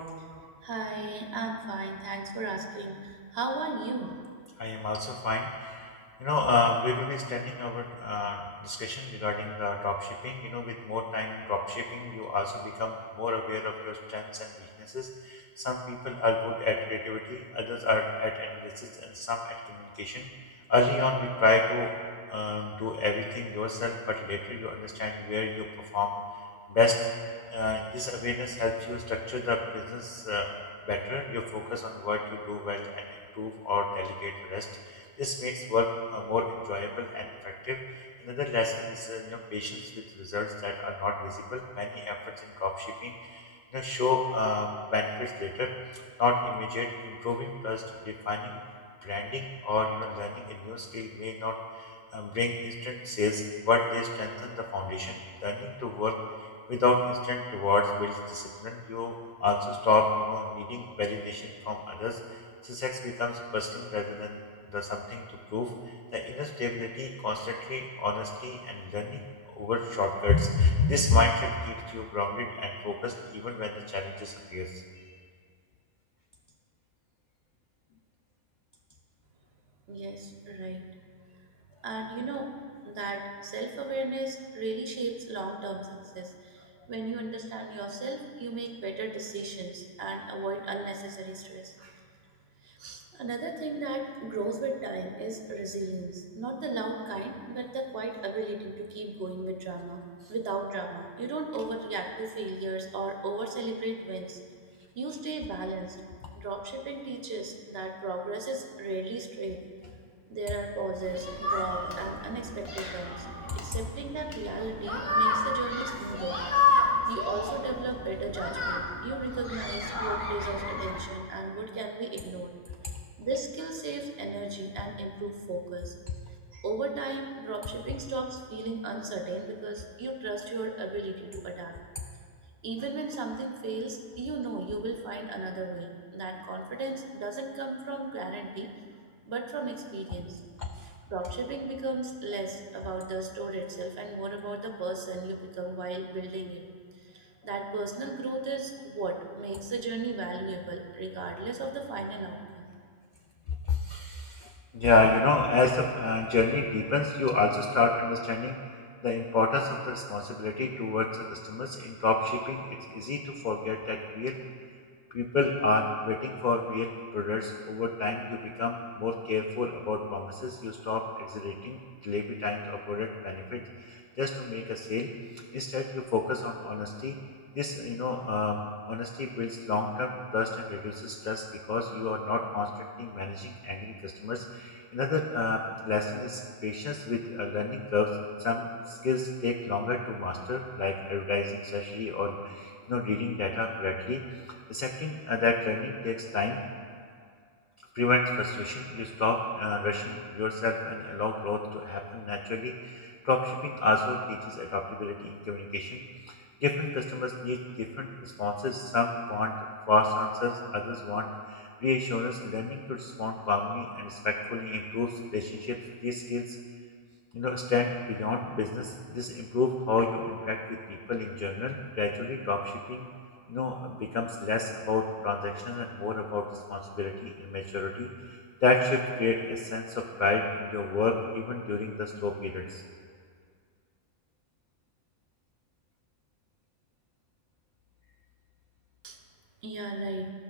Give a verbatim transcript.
Hi, I'm fine. Thanks for asking. How are you? I am also fine. You know, uh, we will be extending our uh, discussion regarding the drop shipping. You know, with more time drop shipping, you also become more aware of your strengths and weaknesses. Some people are good at creativity, others are at analysis, and some at communication. Early on, we try to um, do everything yourself, but later you understand where you perform best. Uh, this awareness helps you structure the business uh, better. You focus on what you do well and improve or delegate the rest. This makes work uh, more enjoyable and effective. Another lesson is uh, you know, patience with results that are not visible. Many efforts in dropshipping you know, show uh, benefits later, not immediate. Improving trust, defining branding, or you know, learning a new skill may not uh, bring instant sales, but they strengthen the foundation. Learning to work without instant rewards builds discipline. You also stop you know, needing validation from others. Success becomes personal rather than the something to prove. The inner stability, constantly honesty, and learning over shortcuts. This mindset keeps you grounded and focused even when the challenges appears. Yes, right. And you know that self awareness really shapes long term success. When you understand yourself, you make better decisions and avoid unnecessary stress. Another thing that grows with time is resilience. Not the loud kind, but the quiet ability to keep going with drama, without drama. You don't overreact to failures or over celebrate wins. You stay balanced. Dropshipping teaches that progress is rarely straight. There are pauses, drops, and unexpected turns. Accepting that reality makes the journey smoother. You also develop better judgment. You recognize what deserves attention and what can be ignored. This skill saves energy and improves focus. Over time, dropshipping stops feeling uncertain because you trust your ability to adapt. Even when something fails, you know you will find another way. That confidence doesn't come from guarantee, but from experience. Dropshipping becomes less about the store itself and more about the person you become while building it. That personal growth is what makes the journey valuable, regardless of the final outcome. Yeah, you know, as the uh, journey deepens, you also start understanding the importance of the responsibility towards the customers. In dropshipping, it's easy to forget that real people are waiting for real products. Over time, you become more careful about promises. You stop exaggerating delivery times or product benefits just to make a sale. Instead, you focus on honesty. This, you know, um, honesty builds long-term trust and reduces stress because you are not constantly managing angry customers. Another uh, lesson is patience with uh, learning curves. Some skills take longer to master, like advertising, especially or you know reading data correctly. Accepting uh, that learning takes time prevents frustration. You stop uh, rushing yourself and allow growth to happen naturally. Dropshipping also teaches adaptability in communication. Different customers need different responses. Some want fast answers, others want reassurance. Learning to respond calmly and respectfully improves relationships. These skills you know, stand beyond business. This improves how you interact with people in general. Gradually, dropshipping, you know, becomes less about transactions and more about responsibility and maturity. That should create a sense of pride in your work even during the slow periods. Yeah, right.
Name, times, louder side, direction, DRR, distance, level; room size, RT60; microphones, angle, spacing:
voice 1, 0.2-4.1 79.9-80.8 81.8-82.5 82.8-92.0 92.6-100.0 100.3-104.4 105.0-106.0 106.4-109.6 110.3-113.3 113.5-122.5 122.8-125.9 126.5-131.7 132.6-138.7 139.3-140.4 140.8-146.6 147.0-152.7 239.0-239.2 239.6-240.3, right 3 dB, 60° right, 4 dB, 0.8 m, -35 dB
voice 2, 4.6-20.3 20.7-22.0 22.3-27.1 27.5-30.5 30.9-45.8 46.2-48.6 49.0-64.4 64.7-65.3 65.5-69.2 69.5-74.8 140.6-140.7 153.7-158.6 159.0-164.4 165.1-175.1 175.5-177.2 177.6-194.2 194.5-196.6 197.9-206.4 206.6-209.6 209.9-216.6 217.3-223.1 223.5-232.8, left 3 dB, 75° left, 2 dB, 0.4 m, -30 dB
sound 1, 111.0-121.1, left 3 dB, 25° left, 0.8 m, -30 dB
15.0 x 5.8 x 2.3 m, 2.1 s
omnidirectional pair, 1.3 m